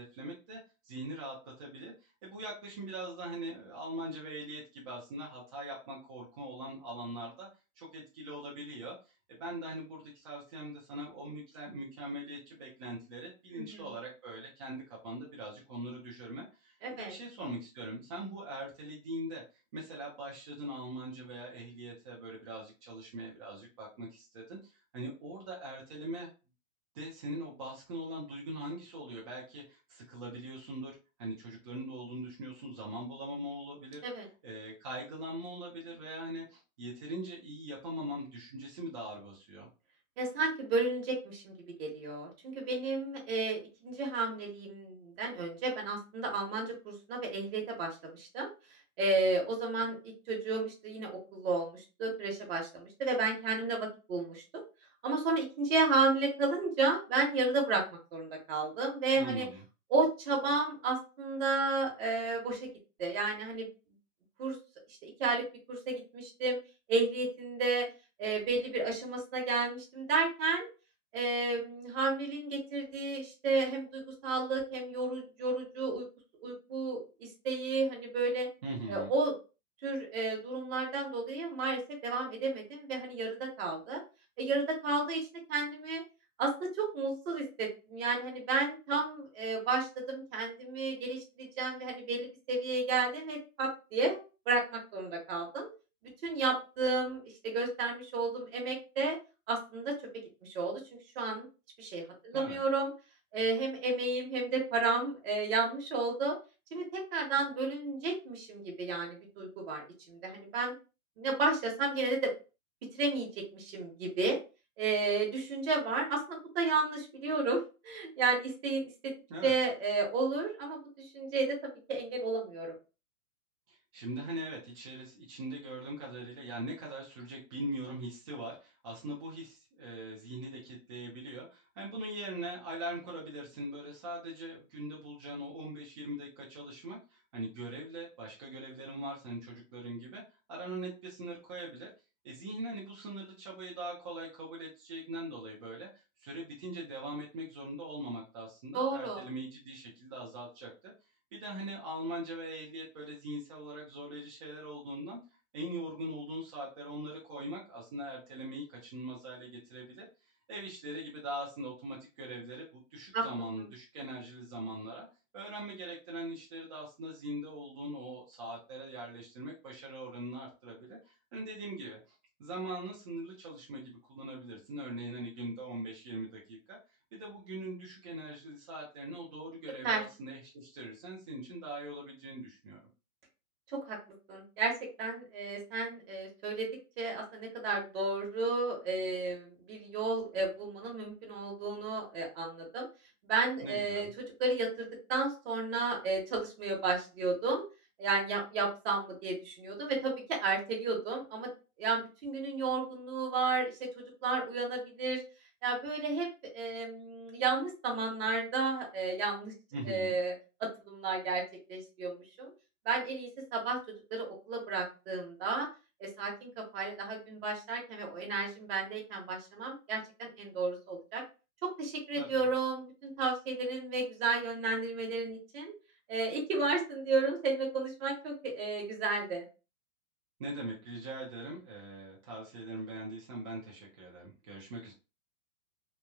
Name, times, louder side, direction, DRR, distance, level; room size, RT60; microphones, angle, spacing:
voice 1, 0.0-7.5 7.8-19.4 19.7-26.3 26.9-34.0 34.4-39.7 59.2-59.6 78.6-79.1 102.3-102.6 119.3-119.5 123.7-140.2 140.5-141.9 142.2-150.9 151.3-155.2 155.5-160.1 160.5-165.1 165.3-172.1 172.4-176.8 177.1-182.8 193.6-194.1 209.7-210.1 222.2-222.5 230.4-234.9, right 1 dB, 25° right, -4 dB, 0.4 m, -42 dB
voice 2, 13.6-13.9 16.8-17.1 34.0-34.3 40.2-41.5 41.8-48.5 49.0-54.6 55.0-57.8 58.1-59.4 59.9-62.7 63.0-63.7 64.4-64.6 65.0-66.6 66.9-67.9 68.2-70.7 71.1-76.1 76.4-78.5 78.9-79.3 79.8-84.0 84.4-86.0 86.4-94.2 94.5-95.7 96.2-99.2 99.5-100.0 100.4-100.8 101.2-101.5 101.8-102.9 103.3-106.4 106.7-110.7 111.2-112.3 112.9-114.4 114.8-119.1 119.4-122.8 148.7-149.2 163.1-163.2 179.8-180.0 183.7-184.0 184.3-184.7 185.0-186.7 187.0-192.9 193.2-197.6 198.0-201.5 201.8-205.2 205.6-206.3 206.5-209.5 209.9-210.3 210.6-211.4 211.7-212.5 212.8-215.7 216.0-221.2 221.6-225.7 226.1-229.4, right 3 dB, 45° right, 0 dB, 1.0 m, -32 dB
3.0 x 2.2 x 2.3 m, 0.32 s
hypercardioid pair, 145°, 43 cm